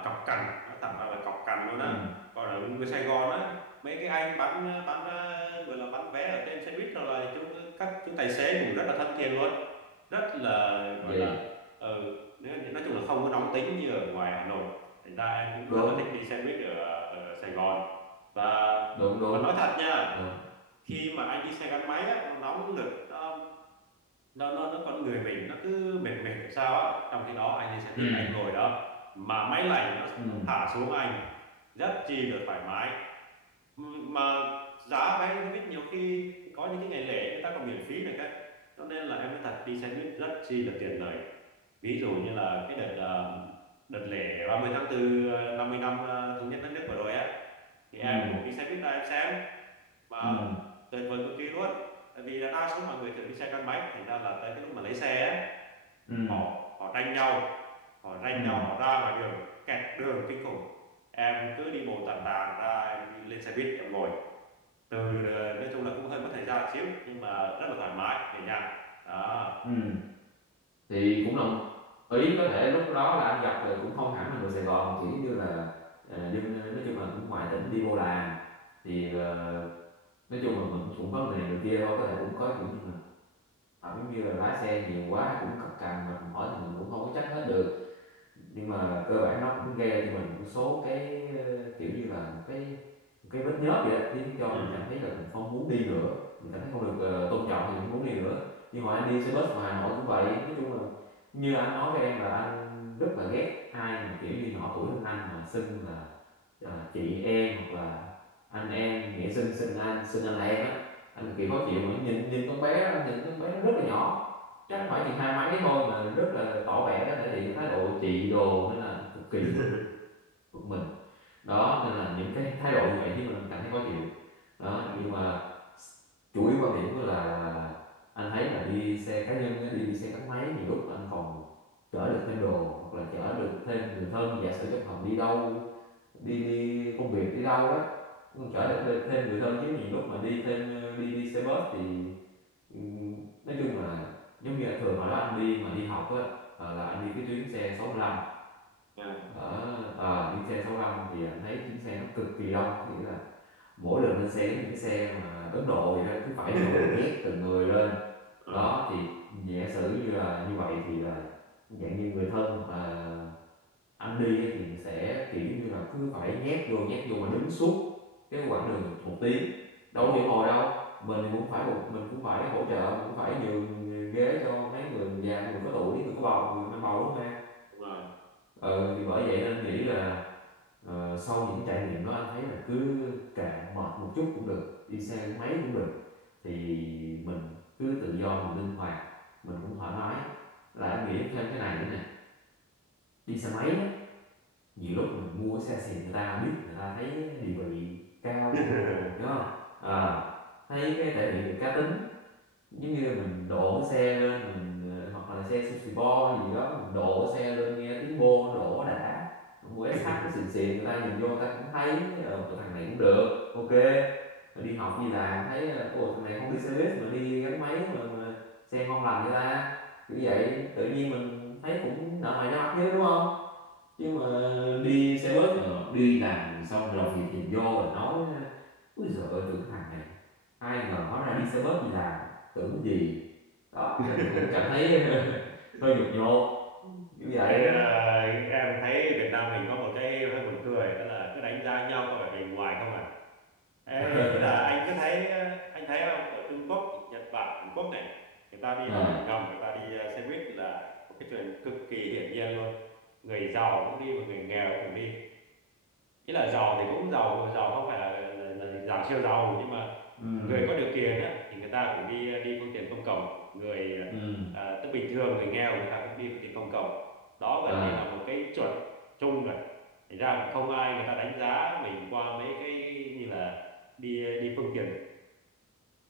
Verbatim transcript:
cọc cằn, nó thẳng ra là cọc cằn luôn á. Ừ. Còn ở người Sài Gòn á, mấy cái anh bán bán gọi là bán vé ở trên xe buýt rồi là chú các chú tài xế cũng rất là thân thiện luôn, rất là gọi là ờ nói chung là không có nóng tính như ở ngoài Hà Nội. Thành ra em cũng rất là thích đi xe buýt ở, ở Sài Gòn. Và đúng, đúng. Mà nói thật nha, đúng. Khi mà anh đi xe gắn máy á, nó nóng lực, nó nó nó, nó con người mình nó cứ mệt mệt sao á, trong khi đó anh đi xe buýt ừ. anh ngồi đó mà máy lạnh nó ừ. thả xuống anh rất chi là thoải mái. Mà giá vé xe buýt nhiều khi có những cái ngày lễ người ta còn miễn phí được cái, cho nên là em nói thật đi xe buýt rất chi là tiện lợi. Ví dụ như là cái đợt đợt lễ ba mươi tháng tư năm mươi năm thống nhất đất nước vừa rồi á, thì ừ. em cũng đi xe buýt ra em xem mà ừ. tuyệt vời cực kỳ luôn. Tại vì là đa số mọi người thường đi xe gắn máy, thành ra là tới cái lúc mà lấy xe á, ừ. họ họ tranh nhau, họ tranh ừ. nhau, họ ra ngoài đường kẹt đường kinh khủng. Em cứ đi bộ tàn tàn ra em đi lên xe buýt em ngồi, từ nói chung là cũng hơi mất thời gian xíu nhưng mà rất là thoải mái về nhà đó. Ừ. Thì cũng là ý có thể lúc đó là anh gặp là cũng không hẳn là người Sài Gòn, chỉ như là nhưng nói chung là cũng ngoài tỉnh đi vô làm thì uh, nói chung là mình cũng có người này người kia thôi, có thể cũng có kiểu như là à, giống như là lái xe nhiều quá cũng cọc cằn mà mình hỏi thì mình cũng không có chắc hết được, nhưng mà cơ bản nó cũng gây cho mình một số cái kiểu như là một cái một cái vết nhớt vậy khiến cho mình cảm thấy là mình không muốn đi nữa, mình cảm thấy không được uh, tôn trọng thì mình muốn đi nữa. Nhưng mà anh đi xe bus ngoài Hà Nội cũng vậy, nói chung là như anh nói với em là anh rất là ghét ai mà kiểu như nhỏ tuổi hơn anh mà xưng là uh, chị em hoặc là anh em, nghĩa xưng xưng anh xưng anh là em á, anh kiểu khó chịu mà nhìn nhìn con bé nhìn con bé nó rất là nhỏ, chắc phải chừng hai mấy thôi mà rất là tỏ vẻ cái thể hiện thái độ chị đồ, nên là cực kỳ của mình đó, nên là những cái thái độ như vậy chứ mình cảm thấy khó chịu đó. Nhưng mà chủ yếu quan điểm của là anh thấy là đi xe cá nhân, đi, đi xe gắn máy nhiều lúc anh còn chở được thêm đồ hoặc là chở được thêm người thân, giả sử trong phòng đi đâu đi, đi công việc đi đâu đó chở được thêm người thân, chứ nhiều lúc mà đi thêm đi đi xe bus thì nói chung là giống như thường hồi đó anh đi mà đi học á là anh đi cái tuyến xe sáu mươi lăm ở à, đi xe sáu mươi lăm thì anh thấy chuyến xe nó cực kỳ đông, nghĩa là mỗi lần lên xe những cái xe mà Ấn Độ vậy đó cứ phải đổ ghét từng người lên đó, thì giả sử như là như vậy thì là dạng như người thân hoặc là anh đi thì sẽ kiểu như là cứ phải nhét vô nhét vô mà đứng suốt cái quãng đường một tiếng, đâu có ngồi đâu, mình cũng phải mình cũng phải hỗ trợ, mình cũng phải nhường ghế cho mấy người già, người có tuổi, người có bầu, người mang bầu đúng không em? Đúng rồi. Ừ, thì bởi vậy nên nghĩ là uh, sau những trải nghiệm đó anh thấy là cứ cạn mệt một chút cũng được, đi xe máy cũng được, thì mình cứ tự do, mình linh hoạt, mình cũng thoải mái. Là anh nghĩ thêm cái này nữa nè, đi xe máy đó, nhiều lúc mình mua xe xịn người ta biết, người ta thấy địa vị cao đúng không? À, thấy cái thể hiện cá tính, giống như mình đổ xe lên mình hoặc là xe sushi bo gì đó, mình đổ xe lên nghe tiếng bô đổ đã, mua ét hát nó xịn xịn, người ta nhìn vô người ta cũng thấy ờ, thằng này cũng được, ok. Rồi đi học đi làm thấy ồ thằng này không đi xe buýt mà đi gắn máy mà, mà xe ngon lành người ta, kiểu vậy tự nhiên mình thấy cũng nợ mày nó chứ đúng không? Chứ mà đi xe bus đi làm xong rồi thì nhìn vô rồi nói ui giời ơi tưởng thằng này ai ngờ nó ra đi xe bus gì làm tưởng gì đó, cũng cảm thấy hơi nhục nhột như vậy. Em thấy Việt Nam mình có một cái hơi buồn cười, đó là cứ đánh giá nhau qua bề ngoài không à. Em là anh cứ thấy anh thấy không, ở Trung Quốc, Nhật Bản, Trung Quốc này người ta đi à. ngầm, người ta đi xe buýt là một cái chuyện cực kỳ hiển nhiên luôn, người giàu cũng đi và người nghèo cũng đi. Ý là giàu thì cũng giàu, giàu không phải là, là, là giàu siêu giàu, nhưng mà ừ. người có điều kiện á, thì người ta cũng đi đi phương tiện công cộng, người ừ. à, tức bình thường người nghèo người ta cũng đi phương tiện công cộng. Đó gần như à. là một cái chuẩn chung rồi. Thành ra không ai người ta đánh giá mình qua mấy cái như là đi đi phương tiện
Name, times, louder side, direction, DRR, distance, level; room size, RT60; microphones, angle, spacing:
voice 1, 0.0-2.0 2.4-3.6 3.8-9.6 10.1-11.4 11.8-14.7 15.0-17.9 18.3-18.8 19.3-20.1 20.9-23.4 24.4-28.8 29.2-31.2 31.8-33.0 33.8-34.5 34.9-38.3 38.8-41.2 41.8-43.5 43.9-47.3 47.9-49.4 50.1-50.5 50.9-51.8 52.1-55.4 56.3-57.5 58.0-59.4 59.7-60.7 61.1-64.2 64.9-68.7 69.1-69.6 94.5-94.8 111.3-111.4 114.7-115.0 119.4-119.9 124.9-125.2 133.4-133.6 149.0-149.3 156.5-157.1 158.5-158.8 170.0-170.3 177.7-178.1 198.5-199.5 199.9-200.2 209.9-210.3 234.0-234.7 235.7-236.1 236.8-237.0 237.5-243.1 243.9-248.1 248.5-250.9 251.3-252.7 253.2-255.2 256.3-259.9 260.4-263.3 263.5-264.1 264.5-267.0 267.4-268.8 269.2-269.6 270.1-273.6 274.0-274.9, right 3 dB, 75° right, 0 dB, 0.4 m, -31 dB
voice 2, 11.0-11.3 15.7-16.0 19.0-19.5 20.1-20.3 28.0-28.3 30.2-30.5 48.0-48.4 50.2-50.5 56.1-56.4 58.3-58.6 69.6-70.0 70.9-71.6 72.1-75.7 76.1-78.3 78.8-79.7 80.3-83.0 83.8-87.7 88.5-92.8 93.3-98.4 98.7-100.9 101.3-106.1 106.6-108.1 108.5-110.7 111.2-114.2 114.7-119.6 120.5-120.9 121.4-124.1 124.6-125.4 126.3-127.7 128.2-131.4 131.9-135.6 136.2-137.9 138.3-142.1 142.7-144.1 144.4-146.3 146.6-148.2 149.3-153.2 153.8-158.0 158.5-161.3 161.7-163.3 164.0-167.8 168.3-169.5 169.9-170.7 171.0-177.4 178.6-180.2 180.8-184.6 184.9-185.9 186.4-187.5 187.8-189.0 189.4-190.3 190.7-192.0 193.3-193.9 194.8-198.0 198.2-198.5 199.2-199.5 199.8-200.2 200.7-202.1 202.7-209.2 209.6-214.1 214.6-218.4 218.7-219.7 220.1-223.3 224.0-228.5 229.0-230.0 230.6-232.2 232.5-233.2 233.7-235.5 235.8-236.5 237.1-237.9 244.0-244.6 248.9-249.2 260.2-260.6 264.1-264.5 267.7-268.0, equal, 90° left, -8 dB, 0.5 m, -30 dB
2.3 x 2.0 x 2.9 m, 1.1 s
head